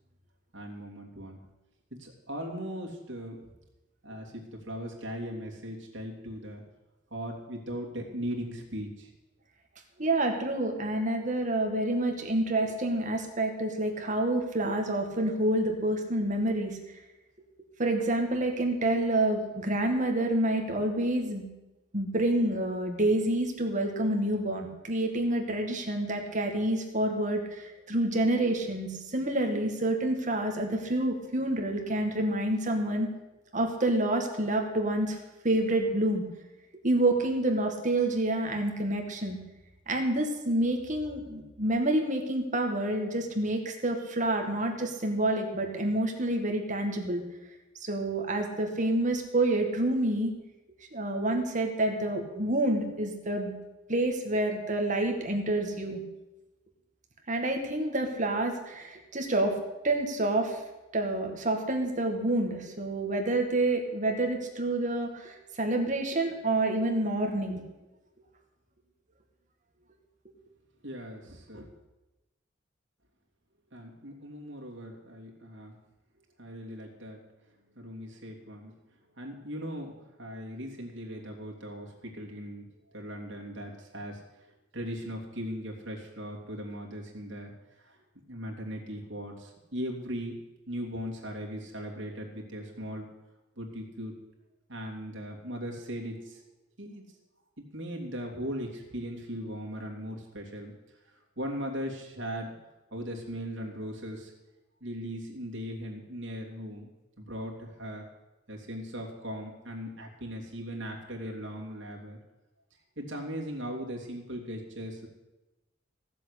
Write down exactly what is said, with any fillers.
And moment one. It's almost uh, as if the flowers carry a message tied to the heart without needing speech. Yeah, true. Another uh, very much interesting aspect is like how flowers often hold the personal memories. For example, I can tell a grandmother might always bring uh, daisies to welcome a newborn, creating a tradition that carries forward through generations. Similarly, certain flowers at the fu- funeral can remind someone of the lost loved one's favorite bloom, evoking the nostalgia and connection. And this making memory making power just makes the flower not just symbolic but emotionally very tangible. So, as the famous poet Rumi uh, once said, that the wound is the place where the light enters you. And I think the flowers just often soft uh, softens the wound. So whether they whether it's through the celebration or even mourning. Yes, uh, and m- m- moreover, I uh, I really like that Rumi said one. And you know, I recently read about the hospital in the London that has tradition of giving a fresh flower to the mothers in the maternity wards. Every newborn's arrival is celebrated with a small bouquet, and the mother said it's it's it made the whole experience feel warmer and more special. One mother shared how the smell and roses, lilies in their hen- in her room brought her a sense of calm and happiness even after a long labor. It's amazing how the simple gestures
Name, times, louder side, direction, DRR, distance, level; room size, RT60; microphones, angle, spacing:
voice 1, 0.5-1.4 1.9-3.4 4.0-6.6 7.1-9.1 70.8-71.7 73.7-75.7 76.4-77.2 77.7-78.7 79.1-84.2 84.7-88.0 88.3-90.4 90.7-93.1 93.6-94.1 94.7-96.4 96.8-97.1 97.6-100.7 101.0-102.5 102.9-104.3 104.8-106.9 107.2-108.1 108.5-112.2 113.0-115.1, equal, 70° right, -1 dB, 3.0 m, -38 dB
voice 2, 10.0-16.8 17.8-21.5 21.9-33.1 33.5-35.2 35.4-36.2 36.8-39.4 39.9-47.2 47.8-50.3 50.9-53.5 53.9-56.0 57.3-59.6 59.8-60.6 60.9-67.6, right 1 dB, 40° right, 3 dB, 2.0 m, -28 dB
15.5 x 7.6 x 8.3 m, 1.0 s
head